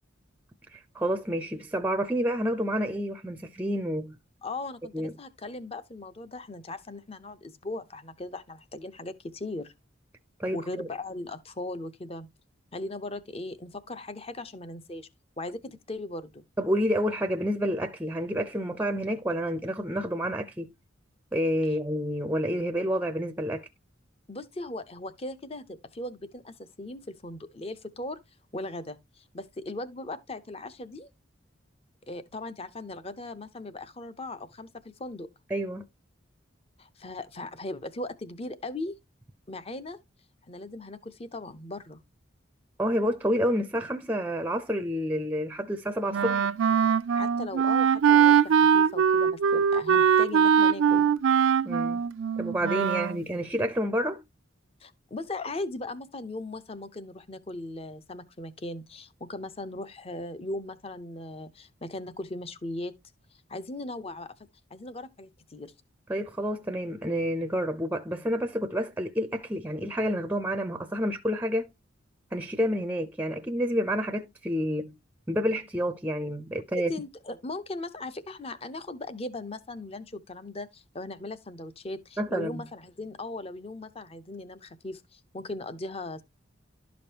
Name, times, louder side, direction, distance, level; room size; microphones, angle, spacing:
voice 1, 0.7-4.1 4.9-5.1 10.4-10.9 16.6-20.7 21.3-23.7 35.5-35.8 42.8-46.4 51.6-52.0 52.4-54.2 66.1-71.7 72.3-74.9 75.3-76.9 82.2-82.6, equal, 10° right, 0.5 m, -29 dB
voice 2, 4.4-9.7 10.5-12.3 12.7-15.1 15.4-16.4 24.3-28.2 28.5-31.1 32.1-35.3 36.8-39.0 39.5-40.0 40.5-42.0 46.2-46.5 47.1-51.1 54.8-62.9 63.3-64.3 64.7-65.7 76.7-86.2, left 2 dB, 30° left, 0.6 m, -38 dB
Wind instrument woodwind instrument, 46.1-53.2, right 7 dB, 70° right, 0.3 m, -22 dB
12.0 x 5.2 x 2.8 m
head